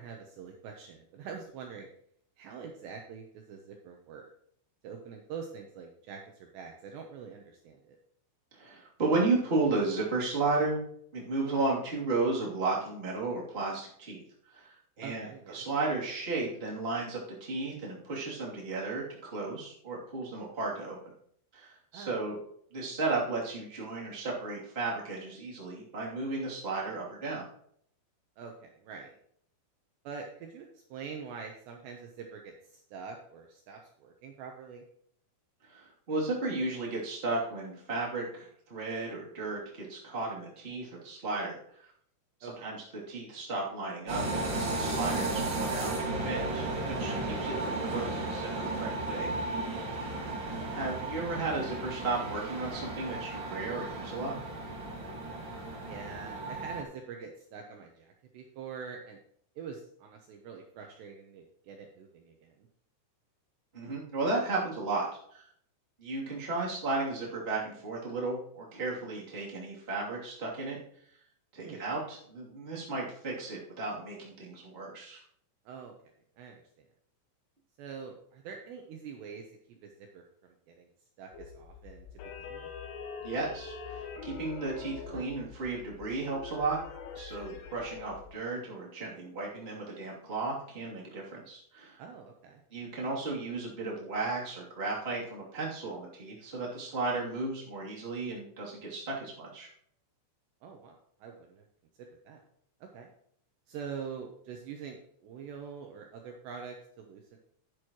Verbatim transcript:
I have a silly question, but I was wondering, how exactly does a zipper work to open and close things like jackets or bags? I don't really understand it. But when you pull the zipper slider, it moves along two rows of locking metal or plastic teeth. And Okay, the yeah. slider's shape then lines up the teeth and it pushes them together to close or it pulls them apart to open. Oh, So this setup lets you join or separate fabric edges easily by moving the slider up or down. okay, right. But could you explain why sometimes a zipper gets stuck or stops working properly? Well, a zipper usually gets stuck when fabric, thread, or dirt gets caught in the teeth or the slider. Okay. Sometimes the teeth stop lining up because the slider is worn out or bent, which keeps it from closing set in the correct way. Have you ever had a zipper stop working on something that you wear or use a lot? Yeah, I've had a zipper get stuck on my jacket before, and it was honestly really frustrating to get it moving again. hmm Well, that happens a lot. You can try sliding the zipper back and forth a little, or carefully take any fabric stuck in it, take it Hmm. out. Th- This might fix it without making things worse. Okay, I understand. So, are there any easy ways to keep a zipper from getting stuck as often to begin with? Yes, keeping the teeth clean and free of debris helps a lot. So, brushing off dirt or gently wiping them with a damp cloth can make a difference. Oh, okay. You can also use a bit of wax or graphite from a pencil on the teeth so that the slider moves more easily and doesn't get stuck as much. Oh, wow. I wouldn't have considered that. Okay. So, does using oil or other products to loosen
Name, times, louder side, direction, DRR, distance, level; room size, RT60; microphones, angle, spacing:
voice 1, 0.0-1.9 2.4-4.3 4.8-8.0 15.0-15.7 21.9-22.2 28.4-29.1 30.0-34.8 42.4-42.7 50.1-50.4 55.9-59.2 59.6-62.7 71.6-71.8 75.7-75.9 76.4-76.6 77.8-80.9 81.2-82.1 82.4-82.7 85.1-85.3 92.0-92.6 100.6-101.7 102.0-102.4 102.8-103.1 103.7-107.4, right 6 dB, 75° right, 2 dB, 2.8 m, -45 dB
voice 2, 8.5-10.8 11.1-14.2 14.5-21.0 21.5-22.4 22.7-27.4 35.6-41.9 42.4-42.8 43.1-49.3 50.7-54.4 63.7-65.5 66.0-70.8 71.5-75.2 83.2-86.8 87.1-92.0 92.7-99.7, right 3 dB, 15° right, -5 dB, 2.0 m, -34 dB
sound 1, 44.1-56.8, right 2 dB, 55° right, 1.3 m, -34 dB
sound 2, 81.3-88.3, left 6 dB, 85° left, 3.8 m, -44 dB
11.0 x 10.5 x 3.1 m, 0.65 s
omnidirectional pair, 5.7 m